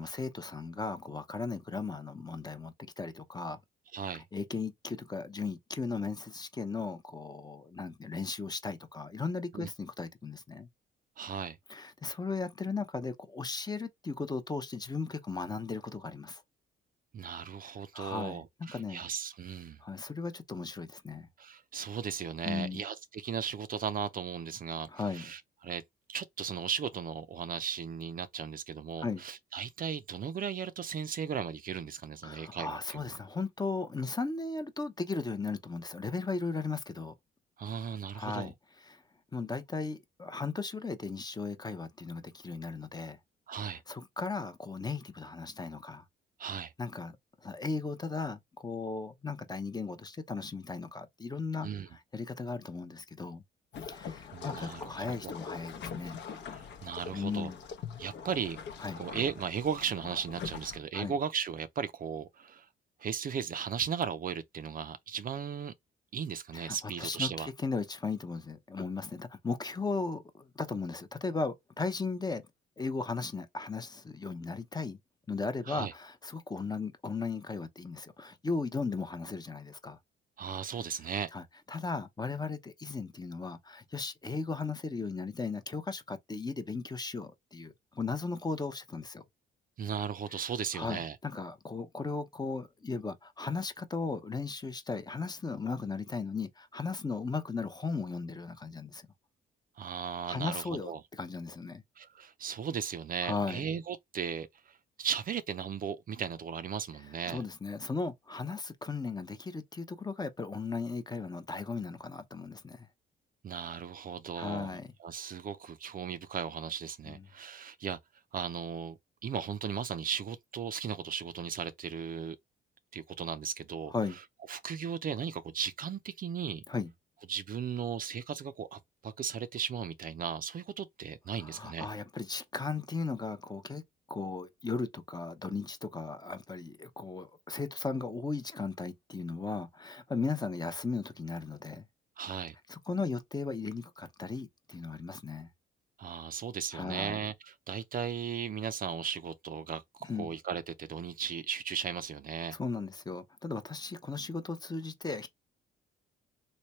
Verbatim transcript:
ま、生徒さんがこうわからないグラマーの問題を持ってきたりとか、はい。英検いっ級とか準いっ級の面接試験のこう、なんて練習をしたいとか、いろんなリクエうん。ストに答えてくんですね。はい。で、それをやってる中で、こう教えるっていうことを通して自分も結構学んでることがあります。なるほはい。ど。なんかねいや、すうん。はい、それはちょっと面白いですね。そうですよね。いうん。や、素敵な仕事だなと思うんですが、はい。あれ、ちょっとそのお仕事のお話になっちゃうんですけども、はい。大体どのぐらいやると先生ぐらいまでいけるんですかね？その英会ああ、話っていうのは。そうですね。本当に、さんねんやるとできるようになると思うんですよ。レベルはいろいろありますけど。ああ、なるほはい。ど。もう大体半年ぐらいで日常英会話っていうのができるようになるので、はい。そっからこうネイティブで話したいのか、はい。なんか、さ英語をただ、こう、なんか第二言語として楽しみたいのかっていろんなうん。やり方があると思うんですけど、ま、結構なるほ早い人は早いですね。なるほど。うん。やっぱり、はい。こう、えま、英語学習の話になっちゃうんですけど、英はい。語学習はやっぱりこう、フェイストゥフェイスで話しながら覚えるっていうのが一番いいんですかね？スピードと私のしては。経験では一番いいと思うんですね思いますね。ただ、目標だと思うんですよ。例えば、対人で英語を話しな話すようになりたいのであれば、はい。すごくオンランオンライン会話っていいんですよ。用意ドンでも話せるじゃないですか。ああ、そうですね。はい。ただ、我々って以前っていうのは、よし、英語話せるようになりたいな、教科書買って家で勉強しようっていう、こう謎の行動をしてたんですよ。なるほど、そうですよはい。ね。なんかこう、これをこう言えば、話し方を練習したい、話すの上手くなりたいのに、話すの上手くなる本を読んでるような感じなんですよ。ああ、な話そうよるほど。って感じなんですよね。そうですよね。はい。英語って喋れてなんぼみたいなところありますもんね。そうですね。その話す訓練ができるっていうところが、やっぱりオンライン英会話の醍醐味なのかなと思うんですね。なるほど。はい。いや、すごく興味深いお話ですね。うん。いや、あの、今ほんとにまさに仕事好きなことを仕事にされてるっていうことなんですけど、はい。こう副業で何かこう時間的に、はい。こう自分の生活がこう圧迫されてしまうみたいな、そういうことってないんですかああ、ね？やっぱり時間っていうのが、こう結構夜とか土日とか、やっぱりこう生徒さんが多い時間帯っていうのは、ま、皆さんが休みの時になるので、はい。そこの予定は入れにくかったりっていうのはありますね。ああ、そうですよはい。ね。だいたい皆さんお仕事、学うん。校行かれてて土日集中しちゃいますよね。そうなんですよ。ただ私、この仕事を通じて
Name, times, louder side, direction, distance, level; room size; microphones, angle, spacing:
voice 1, 0.0-3.6 4.1-10.7 11.7-16.4 17.9-19.0 19.8-21.3 22.4-22.8 24.9-25.3 29.0-29.2 32.2-37.1 38.1-39.0 39.3-43.2 43.9-46.0 46.8-47.2 47.4-53.4 53.8-56.2 57.1-57.6 58.8-59.0 60.9-61.1 66.5-72.4 72.8-75.0 75.3-80.0 81.3-89.2 90.7-99.1 100.3-101.8 103.2-103.6 107.3-112.9 114.4-114.9 117.1-117.2 123.9-124.2 126.7-126.9 131.4-133.8 134.1-141.8 142.7-145.5 146.7-147.2 150.0-150.3 152.5-155.3, left 4 dB, 20° left, 0.6 m, -37 dB
voice 2, 3.9-4.2 9.5-9.7 11.2-11.6 17.1-19.8 21.4-25.8 26.1-33.1 37.6-38.5 43.5-43.8 46.4-46.7 51.6-51.9 54.3-55.3 56.5-57.5 58.0-58.6 59.0-62.7 63.0-65.7 66.1-67.5 75.7-75.9 80.4-81.3 89.8-91.2 99.8-101.0 102.0-107.4 113.4-118.0 118.3-122.4 122.9-123.9 124.5-126.6 127.3-131.9 142.2-142.6 146.0-152.6, right 7 dB, 45° right, 0.5 m, -36 dB
sound 1, 53.7-60.8, left 6 dB, 65° left, 0.8 m, -43 dB
3.2 x 2.2 x 4.1 m
cardioid pair, 90°, 20 cm